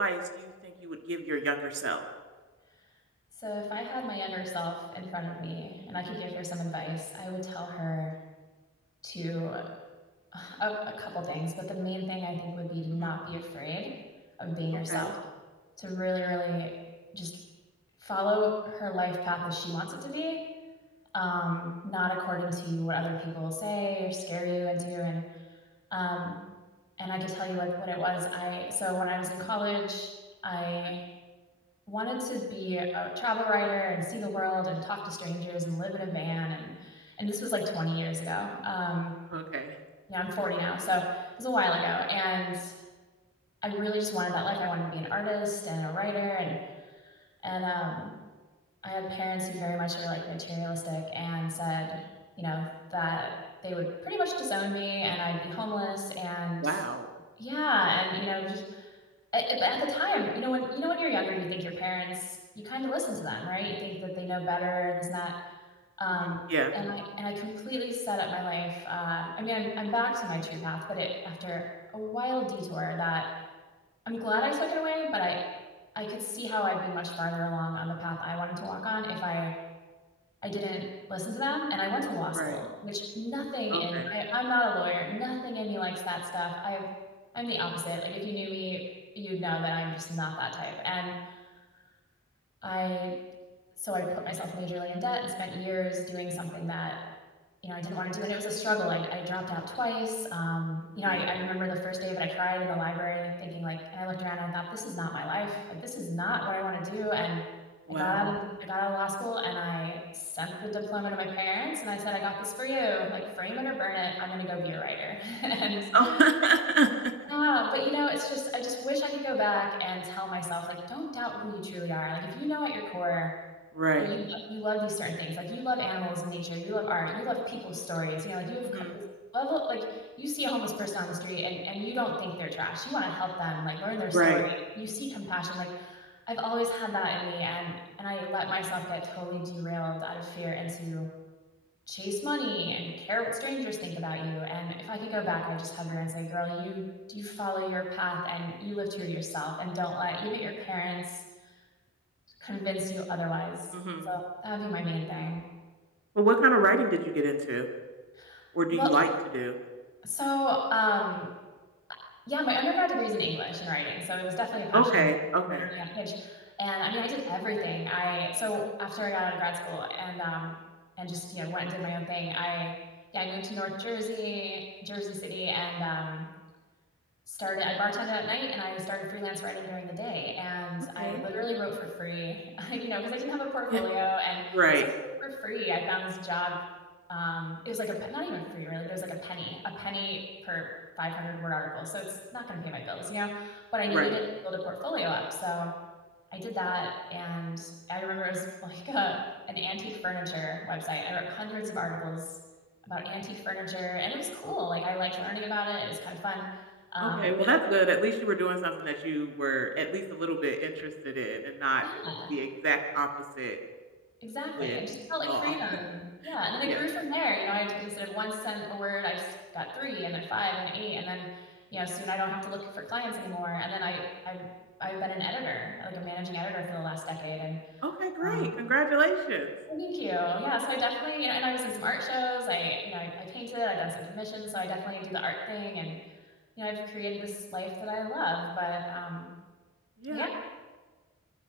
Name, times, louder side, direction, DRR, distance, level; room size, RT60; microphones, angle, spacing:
voice 1, 0.0-2.0 12.9-13.2 14.9-15.1 39.3-39.8 56.6-57.1 66.1-66.7 82.3-82.6 83.7-84.1 101.0-101.2 107.9-108.2 115.9-117.1 123.7-124.1 128.7-129.0 134.1-134.4 153.7-154.1 155.0-155.3 156.2-157.7 158.5-159.1 159.3-159.6 164.7-165.7 181.0-181.2 183.7-183.8 184.5-184.9 193.9-194.2 207.0-211.9 212.3-213.1 213.4-213.6 214.6-214.8 215.2-215.5 216.2-216.4 216.7-216.8 227.8-229.6 240.0-240.3, right 2 dB, 60° right, 5 dB, 2.2 m, -27 dB
voice 2, 3.4-8.2 9.0-9.6 10.3-13.9 14.4-15.1 15.8-16.7 17.1-17.3 18.0-20.4 21.1-25.4 25.9-26.4 27.0-30.1 30.4-31.0 31.9-39.1 40.1-42.8 43.6-46.9 47.4-48.1 48.8-52.1 52.4-53.3 53.6-56.8 57.4-59.0 59.3-62.4 62.6-65.3 66.0-66.4 66.7-71.6 71.9-73.3 74.1-75.4 75.9-79.5 80.4-80.8 81.1-86.9 87.3-88.8 89.1-91.4 92.6-93.1 93.8-97.0 97.6-107.4 107.9-116.3 117.3-123.3 124.0-129.0 129.3-141.1 141.9-151.5 152.4-153.6 154.1-155.4 158.1-158.4 158.7-158.9 160.0-161.3 162.3-165.1 165.5-170.6 171.0-172.7 173.1-176.3 177.3-184.6 185.2-186.6 187.1-190.7 191.0-192.1 192.3-195.7 196.3-199.2 199.5-202.2 202.9-207.3 211.8-212.3 214.2-224.5 224.8-227.8 228.2-228.6 229.7-236.0 236.6-239.3 240.1-240.3, left 1 dB, 20° left, 2 dB, 6.2 m, -32 dB
27.0 x 23.5 x 6.7 m, 1.3 s
head